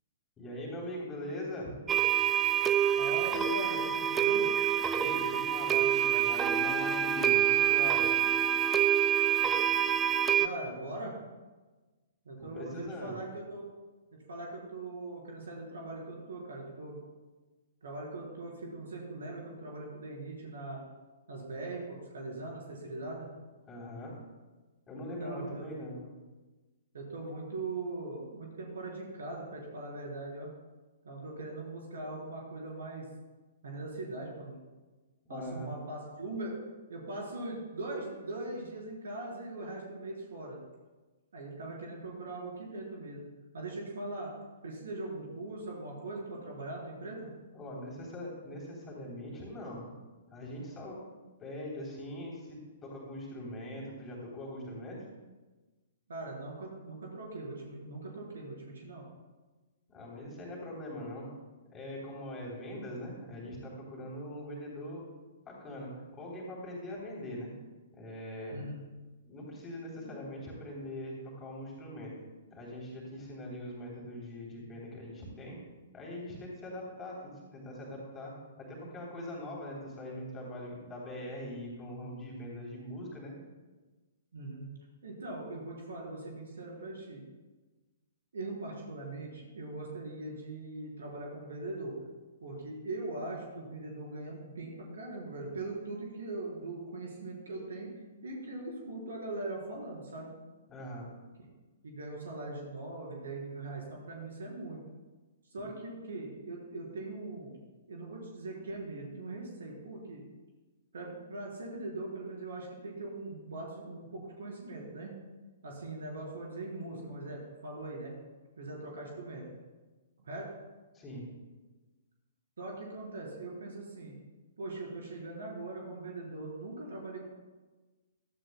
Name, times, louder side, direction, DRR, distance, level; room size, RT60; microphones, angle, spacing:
voice 1, 0.4-1.7 4.9-8.2 12.4-13.2 23.6-24.1 24.9-26.0 35.2-35.8 47.5-49.9 50.3-51.0 51.4-55.0 59.9-61.3 61.7-65.0 65.5-67.5 67.9-68.6 69.3-72.1 72.5-75.6 75.9-83.3 100.7-101.1 120.9-121.2, left 1 dB, 15° left, -3 dB, 3.2 m, -42 dB
sound 1, 1.9-10.5, right 10 dB, 15° right, 0.4 m, -27 dB
voice 2, 3.0-4.5 10.4-11.2 12.2-13.6 14.3-17.0 17.8-20.8 21.3-23.3 25.2-25.7 26.9-30.5 31.0-33.1 33.6-34.5 35.3-36.6 36.9-40.6 41.3-43.3 43.5-44.3 44.6-47.3 56.1-59.1 68.5-68.8 70.0-70.1 84.3-84.7 85.0-87.2 88.3-91.9 92.4-97.9 98.2-100.3 101.8-104.8 105.5-107.6 107.9-110.2 110.9-115.1 115.6-118.1 118.6-119.4 120.2-120.5 122.6-124.1 124.6-127.3, right 2 dB, 65° right, -2 dB, 4.0 m, -41 dB
16.0 x 12.5 x 2.2 m, 1.2 s
figure-of-eight pair, 115°, 0 cm